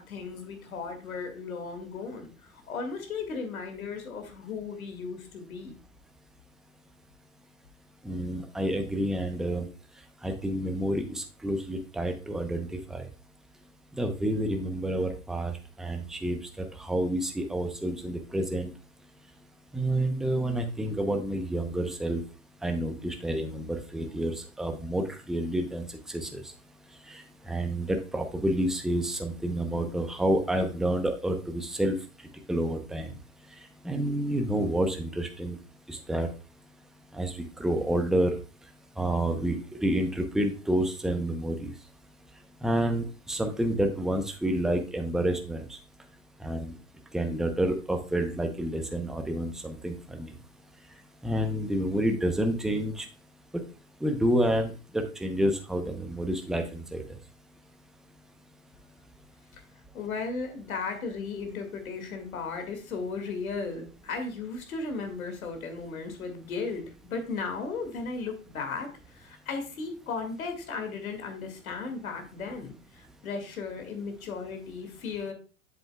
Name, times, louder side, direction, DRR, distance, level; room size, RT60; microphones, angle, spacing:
voice 1, 0.0-5.7 59.9-75.3, left 4 dB, 80° left, 6 dB, 2.2 m, -36 dB
voice 2, 8.0-9.7 10.2-13.1 14.0-15.5 15.8-18.7 19.7-22.2 22.6-26.4 27.1-32.0 32.5-33.1 33.8-35.6 35.9-36.3 37.1-38.4 39.0-41.7 42.6-45.8 46.4-46.7 47.1-50.3 51.2-53.1 54.0-57.0, right 1 dB, ahead, 5 dB, 0.7 m, -29 dB
7.6 x 7.5 x 2.3 m, 0.34 s
hypercardioid pair, 105°, 42 cm